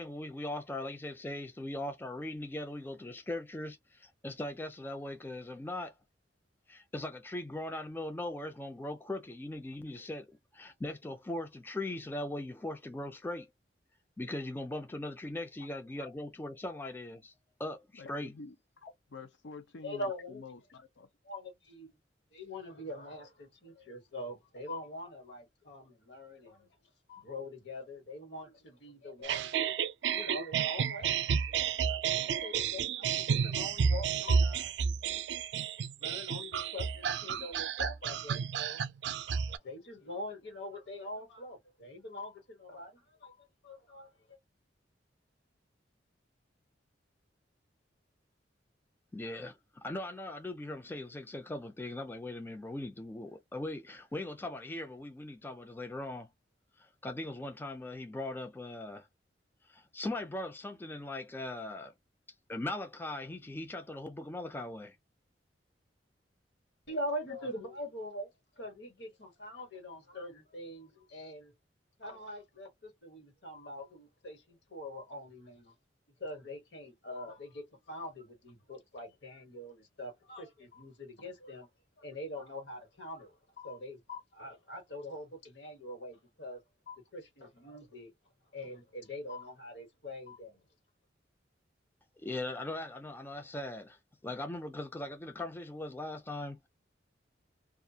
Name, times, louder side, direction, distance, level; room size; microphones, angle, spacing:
voice 1, 0.0-5.9 6.7-13.5 14.2-17.3 17.6-18.3 49.1-56.3 56.8-59.1 59.7-61.9 62.5-65.0 92.2-96.7, left 1 dB, 10° left, 0.4 m, -40 dB
voice 2, 17.9-21.1, left 4 dB, 90° left, 0.6 m, -49 dB
voice 3, 19.8-20.4 21.2-21.9 22.3-26.7 27.1-29.8 30.1-35.2 36.0-38.8 39.3-44.4 66.9-68.3 68.6-71.5 72.0-75.7 76.2-81.7 82.0-86.6 86.9-88.1 88.5-90.6, left 1 dB, 65° left, 1.3 m, -44 dB
sound 1, 29.2-39.6, right 7 dB, 70° right, 0.4 m, -31 dB
2.4 x 2.4 x 2.7 m
head